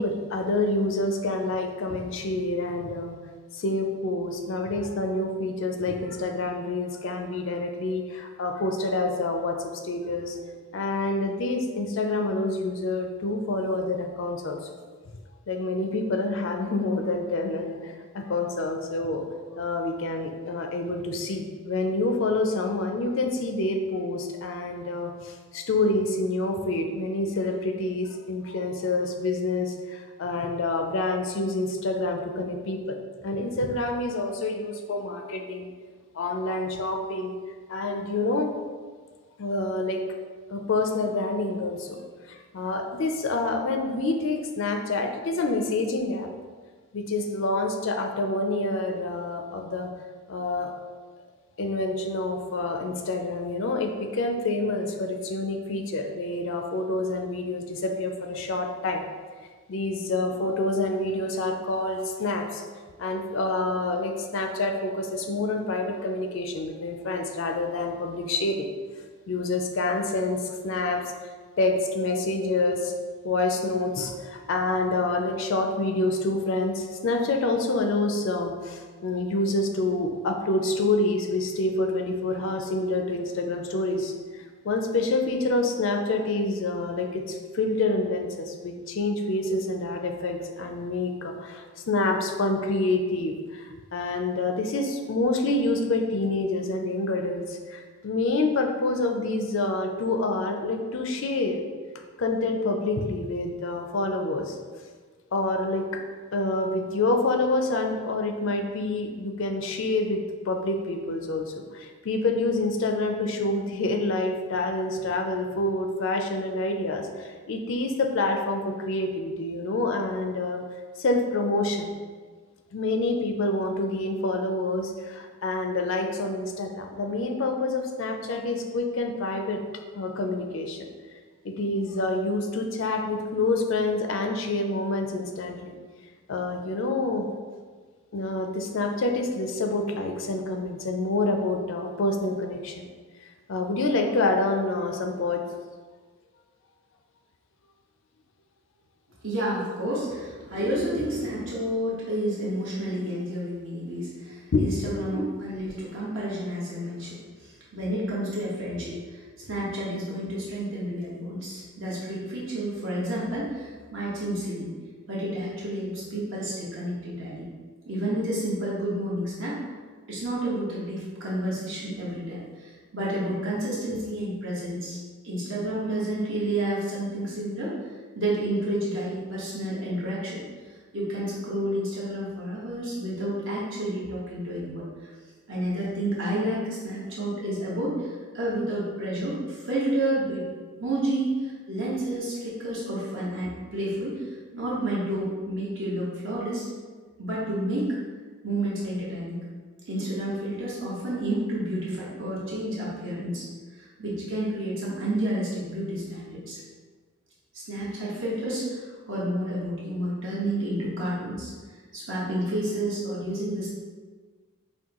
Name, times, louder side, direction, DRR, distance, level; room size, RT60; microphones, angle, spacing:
voice 1, 0.0-3.2 3.5-10.4 10.7-14.6 15.5-19.2 19.6-33.0 33.2-35.7 36.1-37.3 37.7-38.7 39.4-40.1 40.5-42.0 42.3-46.3 46.9-49.9 50.3-50.7 51.6-59.0 59.7-62.6 63.0-68.7 69.3-71.1 71.6-72.9 73.2-101.6 102.2-104.6 105.3-105.9 106.3-120.6 121.0-121.9 122.7-129.6 129.9-130.9 131.4-135.7 136.3-137.3 138.1-142.9 143.5-145.4 154.5-154.6, left 2 dB, 60° left, 4 dB, 0.4 m, -27 dB
voice 2, 149.2-157.1 157.4-164.7 165.1-167.5 167.8-169.6 170.1-175.0 175.2-177.7 178.1-180.4 180.9-184.8 185.5-188.1 188.3-190.4 190.8-191.3 191.7-194.2 194.5-196.7 197.2-197.9 198.4-199.4 199.9-203.4 203.8-206.6 207.5-211.5 211.9-213.7, right 1 dB, 55° right, -7 dB, 1.2 m, -30 dB
5.9 x 2.2 x 2.9 m, 1.5 s
head